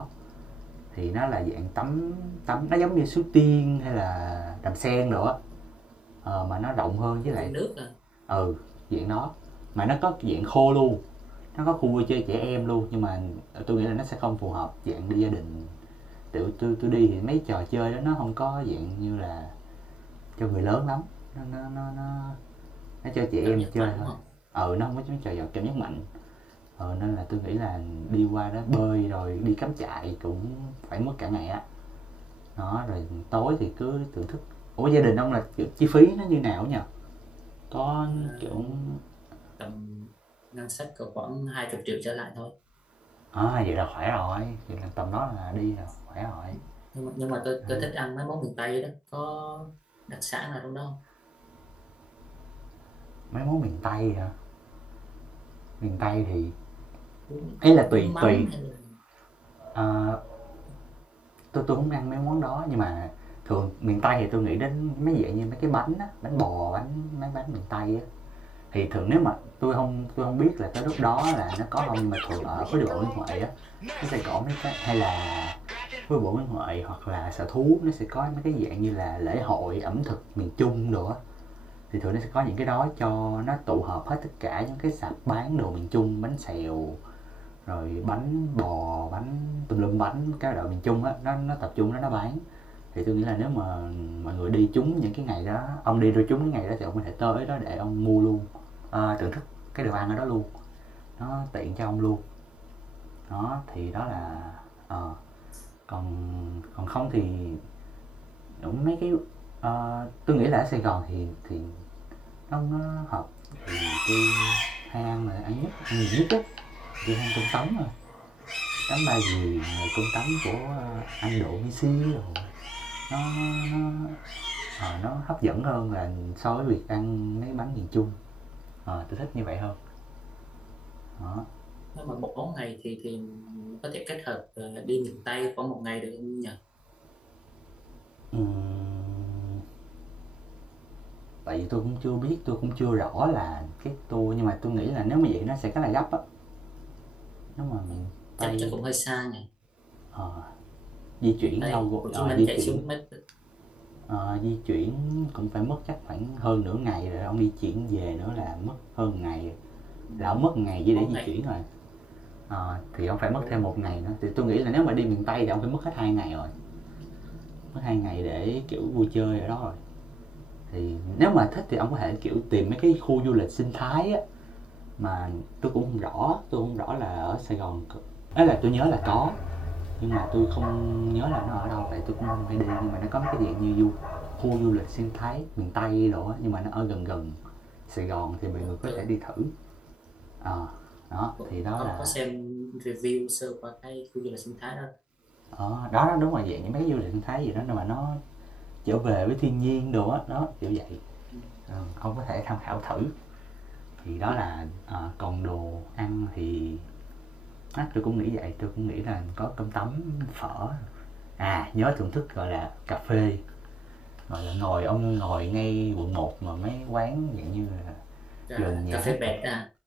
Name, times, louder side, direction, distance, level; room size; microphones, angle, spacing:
voice 1, 0.0-7.5 8.3-24.1 24.5-39.6 43.3-46.6 47.7-47.9 51.5-51.7 52.2-57.3 57.6-58.4 59.1-61.0 61.5-118.4 118.7-132.0 137.8-148.7 150.0-152.8 153.6-189.9 190.2-192.2 195.5-219.1, right 4 dB, 80° right, 0.8 m, -28 dB
voice 2, 7.3-8.0 12.4-12.6 23.4-24.2 25.8-26.0 38.0-38.8 39.6-40.1 40.5-42.5 46.5-46.6 46.9-49.7 50.1-51.0 57.3-57.6 57.9-59.0 60.7-60.8 104.1-104.4 131.9-136.6 147.9-148.1 148.4-149.5 151.4-153.2 158.4-158.5 160.1-160.3 160.9-161.3 163.4-163.6 188.5-189.1 191.4-191.5 191.8-194.9 197.5-197.7 201.3-201.6 206.8-206.9 218.5-219.7, equal, ahead, 1.2 m, -34 dB
Singing / Scratching (performance technique), 70.7-76.1, right 2 dB, 30° right, 0.6 m, -37 dB
Livestock farm animals working animals, 113.6-121.5 121.8-122.1 122.5-123.8 124.1-125.2, left 1 dB, 15° left, 1.3 m, -33 dB
Bark, 178.3-185.4, left 1 dB, 65° left, 1.1 m, -34 dB
3.8 x 2.8 x 2.9 m
wide cardioid pair, 170°, 2 cm